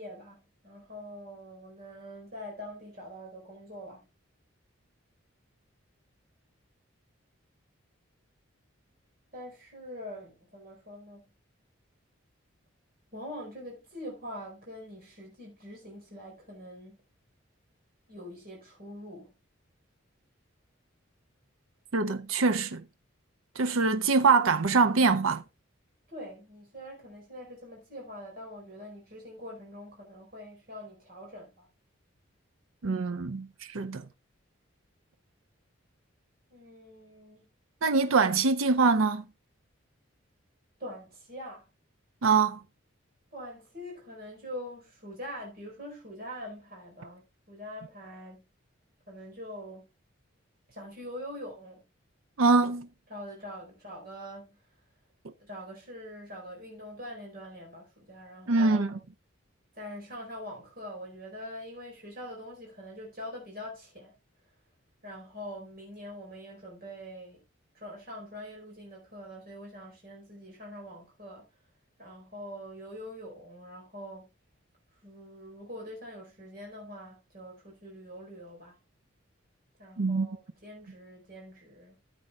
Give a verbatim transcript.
业吧，然后能在当地找到一个工作吧。但是怎么说呢？往往这个计划跟你实际执行起来可能有一些出入。是的，确实，就是计划赶不上变化。对，你虽然可能现在是这么计划的，但我觉得你执行过程中可能会需要你调整吧。嗯，是的。嗯，那你短期计划呢？短期啊，啊，短期可能就暑假，比如说暑假安排吧，暑假安排可能就想去游游泳，嗯，找个找找个找个事找个运动锻炼锻炼吧，暑假，然后嗯，再上上网课。我觉得因为学校的东西可能就教的比较浅，然后明年我们也准备专上专业路径的课了，所以我想先自己上上网课，然后游游泳，然后嗯，如果我对象有时间的话，就出去旅游旅游吧，然后兼职兼职。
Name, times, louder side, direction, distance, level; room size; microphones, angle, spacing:
voice 1, 0.0-4.1 9.3-11.3 13.1-17.0 18.1-19.3 26.1-31.7 36.5-37.5 40.8-41.7 43.3-47.2 47.5-48.4 49.1-49.9 50.7-51.8 53.1-54.6 55.4-58.8 59.7-64.2 65.0-67.4 67.7-71.5 72.0-74.3 75.0-78.8 79.8-82.0, equal, 45° right, 4.7 m, -44 dB
voice 2, 21.9-22.8 23.6-25.4 32.8-34.1 37.8-39.2 42.2-42.6 52.4-52.9 58.5-58.9 80.0-80.3, right 4 dB, 80° right, 0.6 m, -24 dB
14.0 x 8.4 x 2.4 m
head